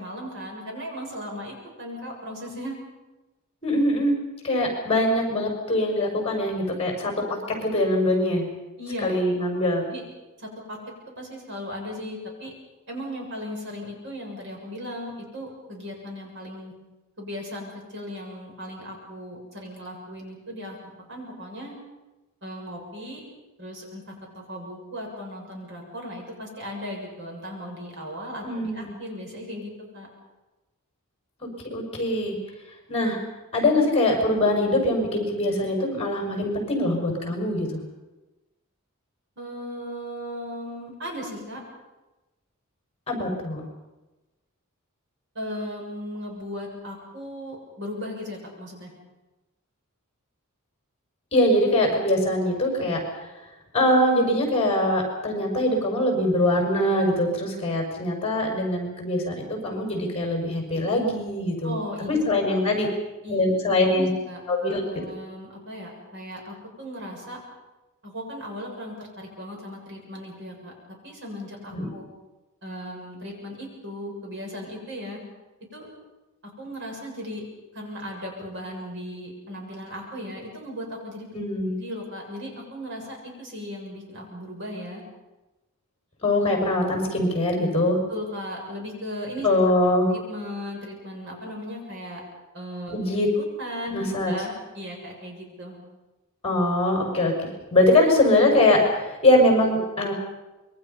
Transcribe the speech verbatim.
Malam kan, karena emang selama itu kan Kak prosesnya. Mhm mhm, kayak banyak banget tuh yang dilakukan ya gitu, kayak satu paket gitu ya ngambilnya ya, Iya, sekali ngambil? jadi satu paket itu pasti selalu ada sih, tapi emang yang paling sering itu yang tadi aku bilang, itu kegiatan yang paling kebiasaan kecil yang paling aku sering ngelakuin itu di akhir pekan pokoknya, eee, ngopi, terus entah ke toko buku atau nonton drakor, nah itu pasti ada gitu, entah mau di awal atau di Mmm. akhir, biasanya kayak gitu Kak. Oke oke. Nah, ada nggak sih kayak perubahan hidup yang bikin kebiasaan itu malah makin penting loh buat kamu gitu? Mmm, ada sih Kak. Apa tuh? Mmm, ngebuat aku berubah gitu ya Kak maksudnya? Iya, jadi kayak kebiasaannya itu kayak, eee, jadinya kayak ternyata hidup kamu lebih berwarna gitu, terus kayak ternyata dengan kebiasaan itu kamu jadi kayak lebih happy lagi gitu. Oh Tapi iya, selain yang tadi, iya selain selain ini yang sih Kak, kamu bilang gitu? mmm, apa ya, kayak aku tuh ngerasa, aku kan awalnya kurang tertarik banget sama treatment itu ya Kak, tapi semenjak aku, Mhm. mmm, treatment itu, kebiasaan itu ya, itu aku ngerasa jadi karena ada perubahan di penampilan aku ya, itu ngebuat aku jadi percaya diri Mmm. loh Kak, jadi aku ngerasa itu sih yang bikin aku berubah ya. Oh, kayak perawatan skincare gitu? Betul Kak, lebih ke ini sih Kak, Oh. treatment treatment apa namanya, kayak, eee, Pijit, larutan iya massage? iya Kak, kayak gitu. Oh, oke oke. Berarti kan sebenarnya kayak ya memang, eee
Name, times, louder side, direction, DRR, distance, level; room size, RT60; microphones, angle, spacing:
voice 1, 0.0-2.8 8.8-10.0 10.4-10.8 11.2-12.5 12.9-16.7 17.2-21.7 22.4-23.2 23.6-30.1 39.4-41.6 45.3-48.9 61.6-62.2 63.2-67.4 68.0-70.7 71.0-72.0 72.6-75.2 75.7-75.9 76.4-77.4 77.7-81.3 81.7-85.0 88.1-89.5 90.1-92.2 92.5-93.0 93.4-94.0 94.2-95.8, equal, 55° right, 0 dB, 7.1 m, -37 dB
voice 2, 3.6-4.2 4.4-7.1 7.6-8.4 9.0-9.9 28.4-28.9 31.7-32.4 32.9-33.2 33.5-37.8 43.1-43.6 51.3-53.0 53.7-61.7 62.1-62.9 63.3-64.1 64.5-64.8 71.7-71.9 81.3-81.8 86.2-88.0 89.4-90.1 92.9-93.3 93.9-94.3 96.4-97.3 97.7-100.1, left 1 dB, 30° left, 1 dB, 5.8 m, -22 dB
26.0 x 23.0 x 5.6 m, 1.1 s
head